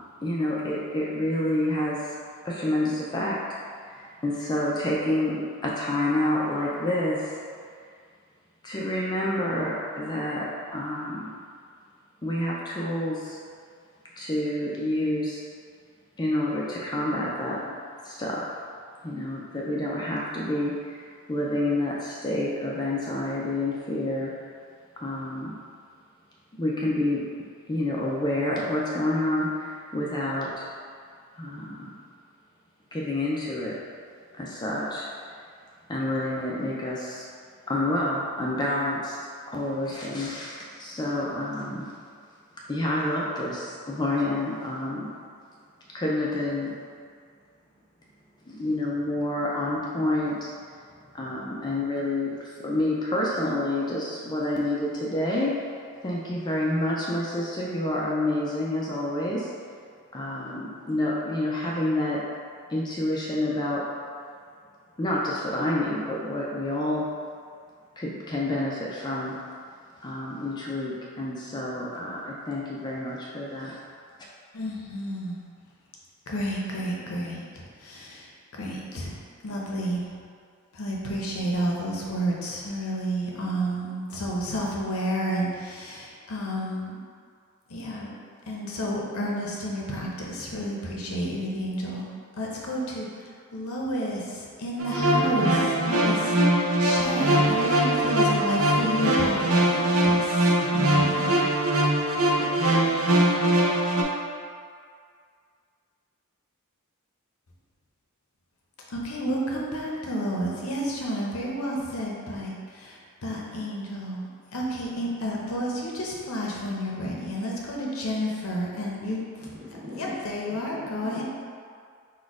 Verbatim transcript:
you know, it, it really has a tremendous effect. And so taking a time out like this to remember that um, we have tools to use in order to combat that stuff, you know, that we don't have to be living in that state of anxiety and fear. Um, we can be, you know, aware of what's going on without um, giving into it as such and letting it make us unwell, unbalanced, all of those things. So, um, yeah, I love this, Lorianne. Um, couldn't have been, you know, more on point. Um, and really, for me personally, just what I needed today. Thank you very much, my sister. You are amazing as always. Um, no, you know, having that intuition about not just what I need, but what we all could can benefit from um, each week. And so uh, I thank you very much for that. Mm-hmm. Great, great, great. Great. Lovely. Really appreciate all those words. Really um, so self-aware and um, yeah, and so earnest in your practice. Really appreciate you, Angel. Let's go to Lois in the house. Okay, we'll come back to Lois. Yes, John, very well said by the Angel. Okay, uh, Lois, you just flash when you're ready, and let's go to Jennifer. And you, yep, there you are. Go ahead.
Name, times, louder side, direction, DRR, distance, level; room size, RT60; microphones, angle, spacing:
voice 1, 0.2-2.1 2.4-3.4 3.9-7.4 8.6-11.3 12.2-13.4 14.2-15.4 16.2-17.7 18.0-18.4 19.0-21.0 21.3-24.3 25.0-25.6 26.6-27.3 27.7-30.7 31.4-31.9 32.9-33.8 34.4-35.1 35.9-37.3 37.7-39.2 39.5-41.9 42.7-45.1 45.9-46.7 48.5-50.5 51.1-55.5 56.0-59.5 60.1-62.2 62.7-63.9 65.0-67.1 68.0-69.4 70.0-73.8, left 1 dB, 20° left, -5 dB, 0.4 m, -28 dB
voice 2, 74.5-75.4 76.3-77.4 77.8-78.2 78.5-79.1 79.4-80.0 80.7-87.0 87.7-88.1 88.5-92.1 92.4-93.1 93.5-96.3 96.8-99.4 99.7-101.4 108.9-113.0 113.2-114.3 114.5-119.2 120.0-121.2, equal, 75° left, -3 dB, 0.8 m, -30 dB
sound 1, 94.8-104.0, right 1 dB, 75° right, 0.6 m, -22 dB
voice 3, 119.4-120.2 120.5-121.2, left 1 dB, 50° right, -8 dB, 1.2 m, -40 dB
4.1 x 2.3 x 4.7 m, 2.1 s
head